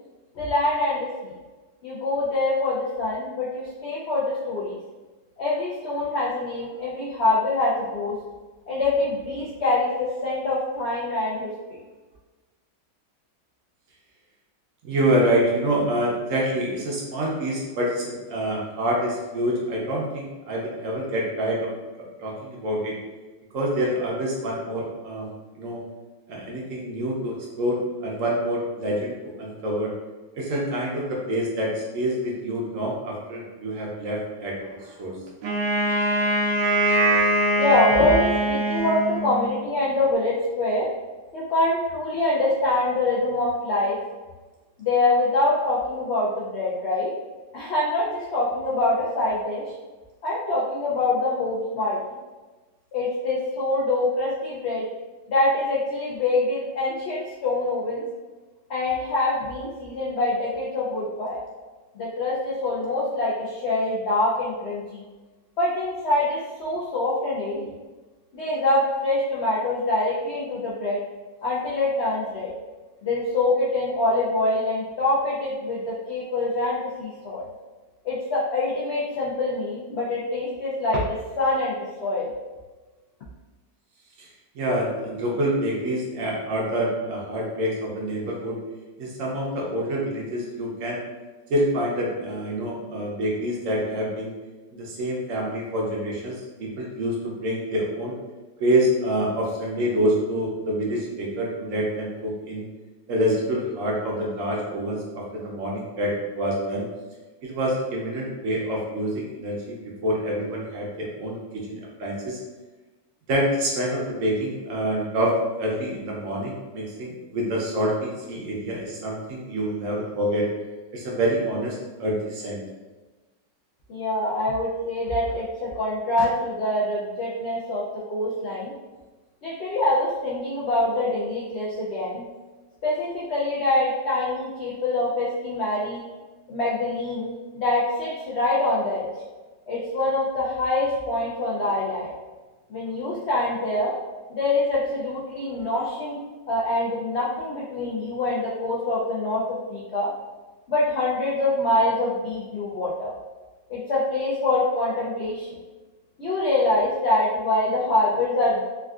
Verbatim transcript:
the land and the sea. You go there for the sun, but you stay for the stories. Every stone has a name, every harbor has a ghost, and every breeze carries the scent of time and history. You are right. You know, uh, exactly. It's a small piece, but its uh, heart is huge. I don't think I will ever get tired of t- talking about it because there's always one more, um, you know, uh, anything new to explore and one more legend to uncover. It's a kind of the place that stays with you long after you have left at its shores. Yeah, well, speaking of the community and the village square, you can't truly understand the rhythm of life there without talking about the bread, right? I'm not just talking about a side dish, I'm talking about the Hope's Marty. It's this sourdough crusty bread that is actually baked in ancient stone ovens and have been seasoned by decades of wood fire. The crust is almost like a shell, dark and crunchy, but the inside is so soft and airy. They rub fresh tomatoes directly into the bread until it turns red. Then soak it in olive oil and top it it with the capers and the sea salt. It's the ultimate simple meal, but it tastes like the sun and the soil. Yeah, the local bakeries uh, are the uh, heartbreaks of the neighborhood. In some of the older villages, you can still find the uh, you know uh, bakeries that have been in the same family for generations. People used to bring their own trays uh, of Sunday roast to the village baker to let them cook in the residual heart of the large ovens after the morning bread was done. It was a convenient way of using energy before everyone had their own kitchen appliances. That smell of the baking uh, dough early in the morning, mixing with the salty sea area, is something you'll never forget. It's a very honest, earthy scent. Yeah, I would say that it's a contrast to the ruggedness of the coastline. Literally, I was thinking about the Dingley Cliffs again, specifically that tiny chapel of Eski Mary Magdalene that sits right on the edge. It's one of the highest points on the island. When you stand there, there is absolutely nothing uh, and nothing between you and the coast of the North Africa, but hundreds of miles of deep blue water. It's a place for contemplation. You realize that while the harbors are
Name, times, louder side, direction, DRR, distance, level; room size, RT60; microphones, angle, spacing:
voice 1, 0.3-1.3 1.8-4.8 5.4-8.1 8.7-11.5 37.6-40.9 41.3-44.0 44.8-47.1 47.5-49.6 50.2-52.0 52.9-54.8 55.3-58.0 58.7-61.4 61.9-65.0 65.6-67.7 68.3-71.0 71.4-72.5 73.0-75.8 76.1-77.4 78.0-82.3 123.9-127.8 128.1-128.7 129.4-132.2 132.8-136.0 136.5-139.0 139.7-142.1 142.7-143.9 144.3-146.2 146.5-150.1 150.7-153.1 153.7-155.5 156.2-158.6, left 2 dB, 85° left, -7 dB, 0.5 m, -25 dB
voice 2, 14.8-21.7 22.0-22.9 23.5-25.3 25.6-25.8 26.3-29.9 30.4-34.5 35.0-35.2 84.2-84.3 84.6-88.6 89.0-91.0 91.5-94.3 94.7-96.3 96.6-98.1 98.6-102.6 103.1-106.9 107.4-111.4 111.7-112.4 113.3-120.5 120.9-122.6, equal, 65° right, -3 dB, 0.8 m, -26 dB
Wind instrument woodwind instrument, 35.4-39.6, right 1 dB, 90° right, 1.3 m, -23 dB
3.5 x 2.4 x 2.3 m, 1.2 s
omnidirectional pair, 1.9 m